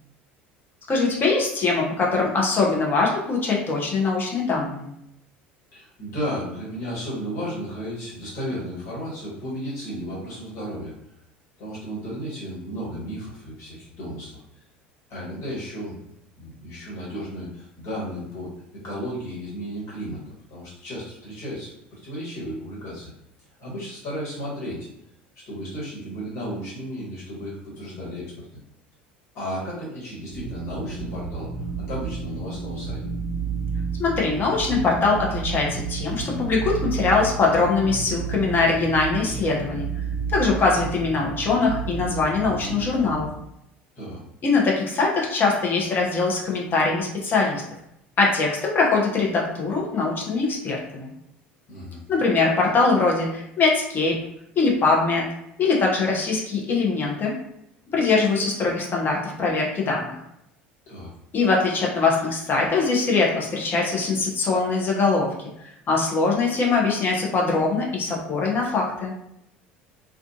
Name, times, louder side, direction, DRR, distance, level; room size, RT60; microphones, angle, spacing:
voice 1, 0.9-4.9 34.0-39.9 40.3-43.3 44.4-47.6 48.2-51.1 52.1-54.2 54.6-55.3 55.6-57.3 57.9-60.2 61.3-69.1, left 4 dB, 35° left, -2 dB, 0.8 m, -22 dB
voice 2, 5.7-10.9 11.6-14.6 15.1-16.0 16.4-20.2 20.5-23.1 23.6-24.9 25.5-28.5 29.3-33.0 44.0-44.2 51.7-52.0 60.9-61.1, equal, 55° left, -6 dB, 1.4 m, -34 dB
sound 1, 30.3-43.3, right 5 dB, 15° right, 0.8 m, -31 dB
2.5 x 2.4 x 2.4 m, 0.78 s
figure-of-eight pair, 70°, 6 cm